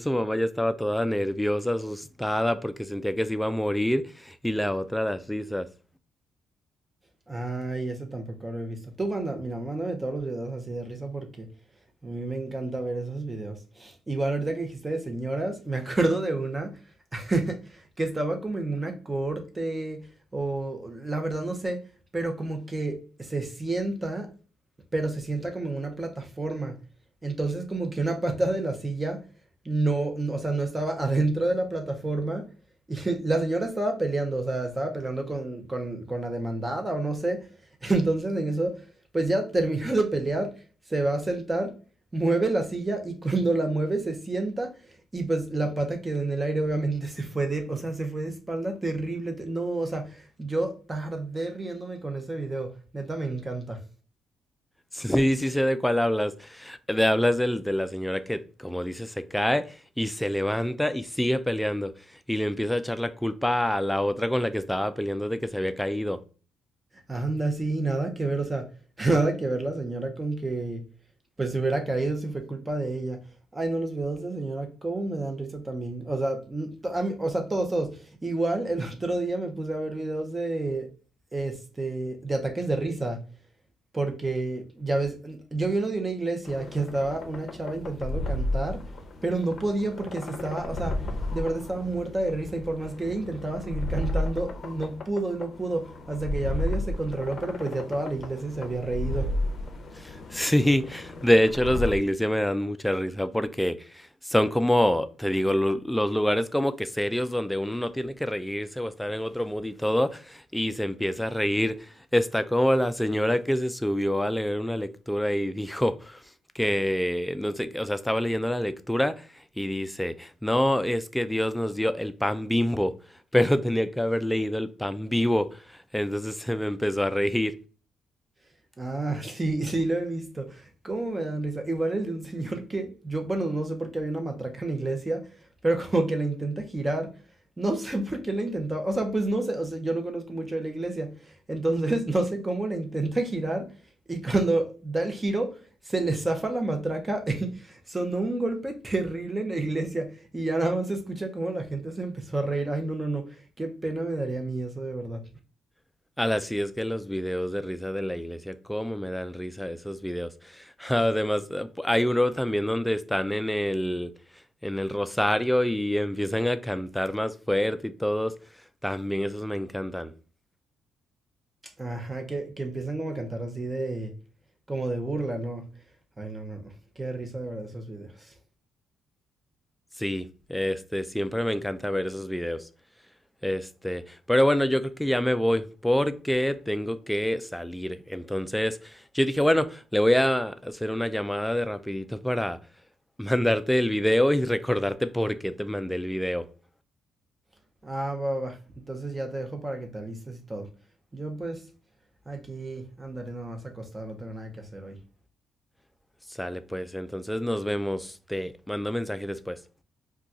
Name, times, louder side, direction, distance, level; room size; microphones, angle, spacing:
voice 1, 0.0-5.7 54.9-61.9 62.3-66.2 100.0-111.9 112.1-116.2 116.6-119.2 119.6-123.0 123.3-125.6 125.9-127.6 156.2-164.1 164.6-168.4 168.8-170.1 180.0-182.6 183.4-192.6 193.2-196.4 206.4-209.6, left 1 dB, 5° left, 0.3 m, -26 dB
voice 2, 7.3-11.5 12.0-16.7 17.1-17.6 18.0-20.0 20.3-21.8 22.1-24.3 24.9-26.8 27.2-29.2 29.6-32.5 32.9-37.5 37.8-38.8 39.1-40.5 40.9-41.7 42.1-44.7 45.1-53.8 67.1-68.7 69.0-70.8 71.4-73.2 73.5-78.0 78.2-80.9 81.3-83.2 83.9-88.8 89.2-91.0 91.3-99.3 128.8-135.2 135.6-137.1 137.6-141.1 141.5-143.7 144.1-145.5 145.9-153.2 153.6-155.2 171.8-174.1 174.7-175.6 176.2-178.1 197.8-198.6 198.9-200.7 201.1-201.6 202.3-205.0, right 2 dB, 20° right, 0.7 m, -29 dB
sound 1, 86.4-102.0, left 1 dB, 45° left, 0.6 m, -33 dB
2.3 x 2.3 x 3.8 m
cardioid pair, 90°, 0 cm